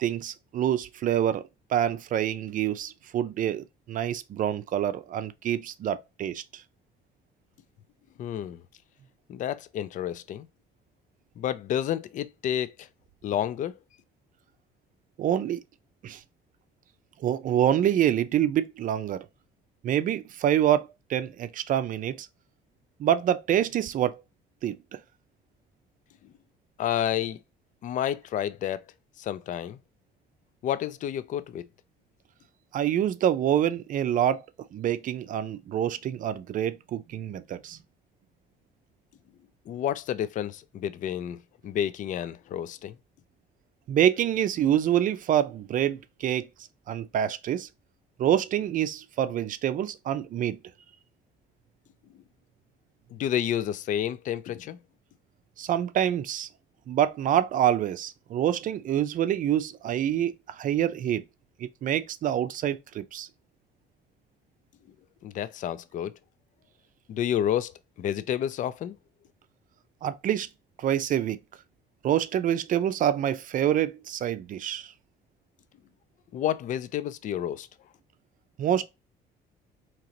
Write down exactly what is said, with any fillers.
things lose flavor. Pan frying gives food a nice brown color and keeps that taste. Hmm, that's interesting. But doesn't it take longer? Only o- only a little bit longer, maybe five or ten extra minutes, but the taste is worth it. I might try that sometime. What else do you cook with? I use the oven a lot. Baking and roasting are great cooking methods. What's the difference between baking and roasting? Baking is usually for bread, cakes, and pastries. Roasting is for vegetables and meat. Do they use the same temperature? Sometimes, but not always. Roasting usually use high, higher heat. It makes the outside crisp. That sounds good. Do you roast vegetables often? At least twice a week. Roasted vegetables are my favorite side dish. What vegetables do you roast? Most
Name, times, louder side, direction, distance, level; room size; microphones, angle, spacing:
voice 1, 0.0-1.4 1.7-6.4 15.2-15.6 16.0-16.2 17.2-19.3 19.8-22.3 23.0-24.2 24.6-25.0 32.7-34.4 34.7-37.8 43.9-46.5 46.9-47.7 48.2-50.6 55.6-56.5 56.9-61.2 61.6-63.3 70.0-70.5 70.8-71.4 72.0-74.9 78.6-78.9, right 10 dB, 50° right, 0.5 m, -26 dB
voice 2, 8.2-8.6 9.3-10.5 11.4-12.9 13.2-13.8 26.8-27.4 27.8-28.8 29.2-29.8 30.6-31.7 39.7-41.4 41.6-42.9 53.1-54.8 65.2-66.1 67.1-67.7 68.0-69.0 76.3-77.7, left 10 dB, 50° left, 0.4 m, -30 dB
3.8 x 3.0 x 2.9 m
cardioid pair, 110°, 17 cm